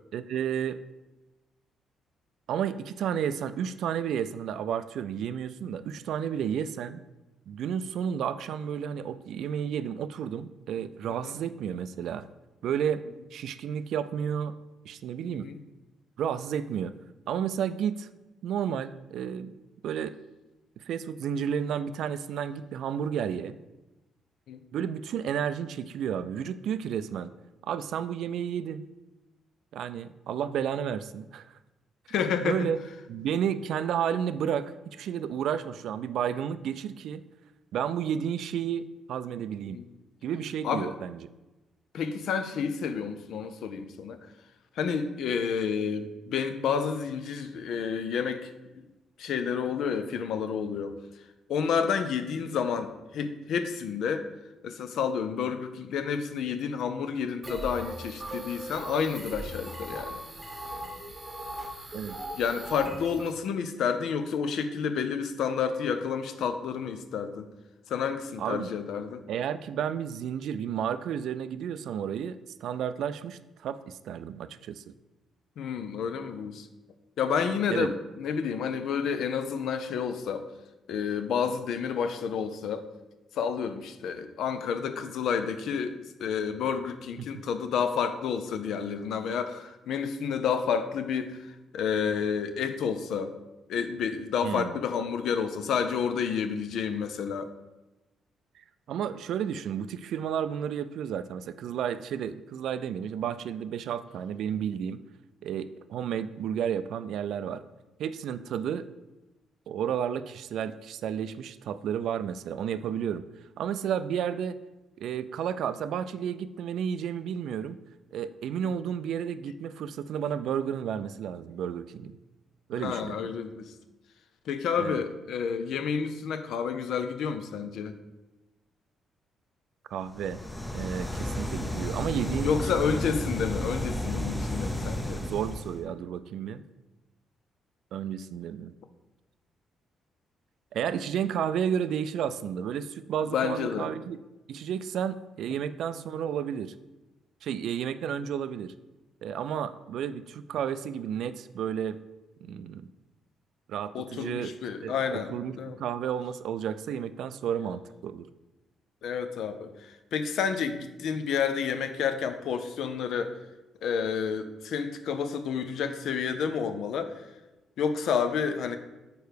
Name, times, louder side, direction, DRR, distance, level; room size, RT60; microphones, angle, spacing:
voice 1, 0.1-0.8 2.5-7.0 7.5-12.2 12.6-13.0 13.3-14.5 14.9-15.5 16.2-16.9 17.3-18.1 18.4-19.5 19.8-20.2 20.9-23.6 24.7-27.3 27.6-28.8 29.7-31.6 32.4-32.8 33.1-37.2 37.7-39.8 40.2-41.2 61.9-62.2 68.4-68.7 69.3-74.8 77.7-77.9 94.4-94.8 98.9-105.0 105.4-107.6 108.0-108.9 109.7-113.2 113.6-114.6 115.0-117.8 118.1-122.2 122.7-123.2 124.8-125.0 129.9-130.4 130.7-132.8 135.2-136.6 137.9-138.7 140.7-144.2 144.5-146.7 147.4-148.7 149.2-152.0 152.4-152.9 153.7-154.5 154.8-158.3, right 8 dB, 75° right, 13 dB, 0.3 m, -32 dB
voice 2, 15.3-15.6 24.5-24.6 32.1-32.7 39.7-39.9 40.6-40.9 41.9-44.2 44.8-48.9 49.2-51.0 51.5-54.3 54.6-60.2 62.3-67.5 67.9-69.2 75.6-76.7 77.2-80.5 80.9-82.9 83.3-93.3 93.7-97.5 118.6-118.7 122.8-123.7 124.5-128.0 132.4-135.2 143.3-143.9 153.9-155.8 159.0-163.4 163.8-167.3 167.8-168.8, left 6 dB, 75° left, 9 dB, 0.5 m, -30 dB
sound 1, 57.4-63.3, right 1 dB, 20° right, 1.0 m, -39 dB
sound 2, 130.1-135.8, left 1 dB, 10° left, 0.6 m, -32 dB
4.7 x 4.5 x 5.0 m, 1.1 s
cardioid pair, 90°, 0 cm